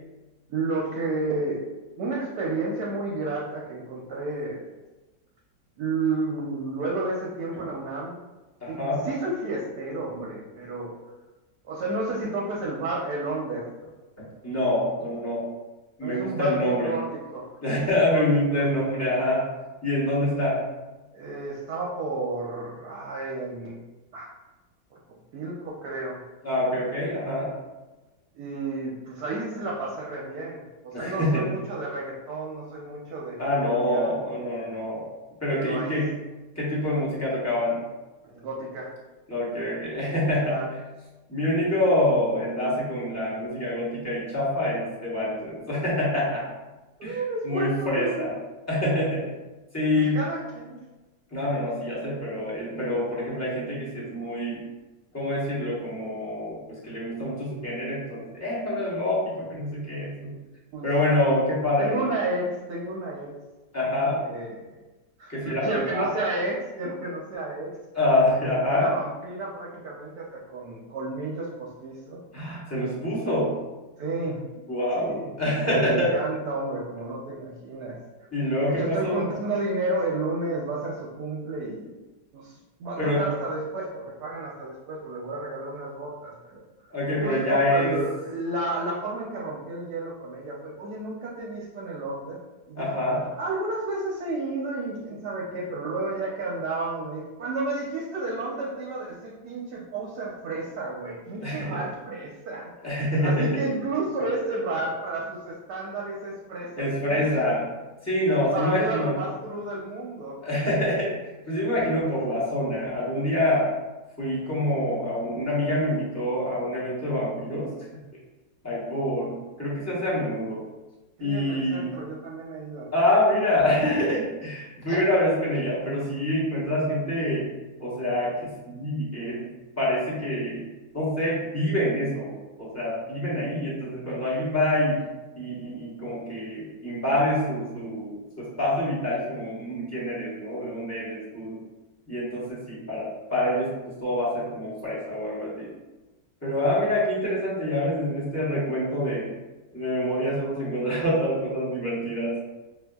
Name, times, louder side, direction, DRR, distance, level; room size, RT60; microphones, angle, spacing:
voice 1, 0.5-1.6 2.0-4.6 5.8-8.2 8.7-8.8 9.0-10.9 11.6-13.7 16.0-17.0 17.3-18.2 18.5-18.7 21.1-23.8 24.1-24.2 25.3-26.2 28.3-34.1 35.5-36.0 38.2-38.9 40.5-40.7 47.0-48.4 50.0-50.8 60.7-60.9 61.8-63.3 64.3-64.6 65.2-67.7 68.7-72.2 74.0-74.4 74.9-78.0 78.6-81.9 82.3-86.6 87.2-92.4 92.7-93.0 93.4-102.7 103.2-107.5 108.3-110.4 121.2-122.9, right 2 dB, 70° right, -3 dB, 1.1 m, -31 dB
voice 2, 8.6-9.1 14.4-15.5 16.0-17.0 17.6-19.5 19.8-20.6 26.4-27.5 30.9-31.5 33.4-35.1 35.4-36.2 36.5-37.8 39.3-40.6 41.3-46.5 47.0-48.4 48.7-49.3 49.7-50.3 51.3-54.6 55.1-60.3 60.8-62.0 63.7-64.2 65.3-66.1 67.9-68.9 72.3-73.5 74.7-76.2 78.3-79.2 83.0-83.3 86.9-88.0 92.7-93.3 101.4-101.8 102.8-103.6 106.8-107.7 108.0-109.3 110.4-113.7 114.2-117.7 118.6-120.6 121.2-122.0 122.9-127.5 127.8-129.4 129.8-130.7 130.9-135.0 135.4-141.6 142.1-145.7 146.4-149.3 149.7-152.3, left 1 dB, 10° left, -8 dB, 0.9 m, -26 dB
5.7 x 2.6 x 2.3 m, 1.1 s
omnidirectional pair, 1.9 m